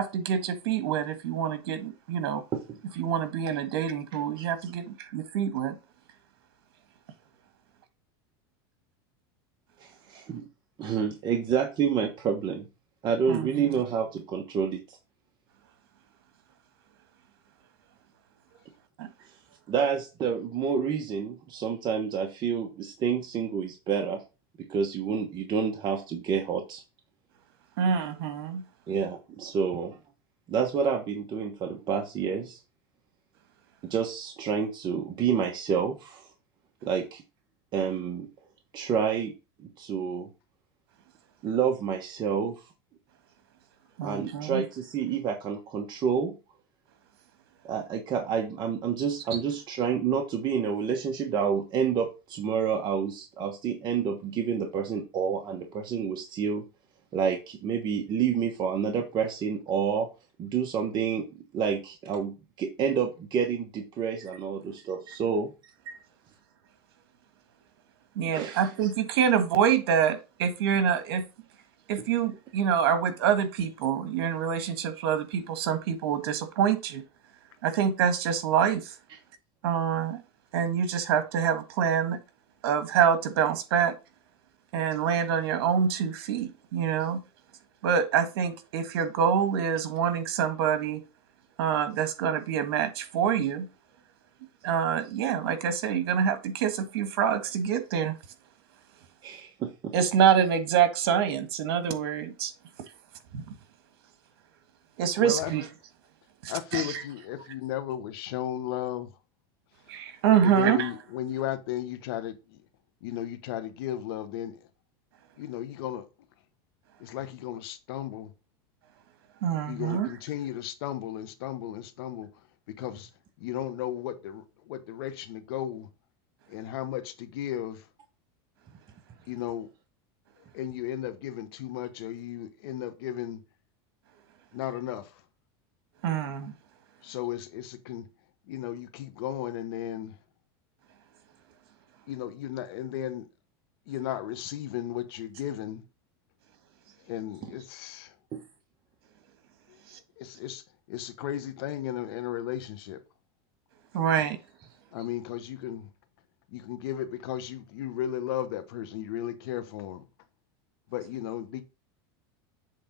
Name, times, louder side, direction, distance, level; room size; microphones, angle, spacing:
voice 1, 0.0-2.4 3.0-5.8 13.3-13.7 19.0-19.1 27.8-28.6 44.0-44.6 49.3-49.4 65.9-66.0 68.1-71.2 71.9-77.0 77.6-78.9 79.6-80.2 80.5-82.2 82.6-83.9 84.7-87.2 87.8-91.0 91.6-93.7 94.6-98.2 99.9-102.5 105.0-105.7 106.4-107.0 109.9-110.9 119.4-120.1 136.0-136.5 149.9-150.0 153.9-154.4, right 8 dB, 75° right, 1.5 m, -26 dB
voice 2, 9.8-10.5 10.8-12.6 13.0-15.0 19.7-24.2 24.6-26.8 28.9-30.0 30.5-32.6 33.8-36.3 36.8-37.2 37.7-38.3 38.7-39.3 39.6-40.3 41.4-42.6 44.0-46.3 47.6-56.6 57.1-60.1 60.4-61.2 61.5-65.5 68.3-68.7 99.2-99.9 148.3-148.4, right 7 dB, 35° right, 1.1 m, -29 dB
voice 3, 105.2-105.5 106.5-109.1 110.4-112.6 113.0-114.6 115.4-116.1 117.0-118.3 119.7-122.3 122.7-123.1 123.4-125.9 126.5-127.8 129.3-129.7 130.5-133.4 134.5-135.2 137.0-138.1 138.5-140.1 142.1-143.3 143.9-145.8 147.1-148.1 150.2-150.6 150.9-153.0 154.9-155.9 156.5-160.1 160.9-161.6, left 12 dB, 75° left, 1.2 m, -35 dB
7.7 x 3.4 x 5.2 m
supercardioid pair, 130°, 13 cm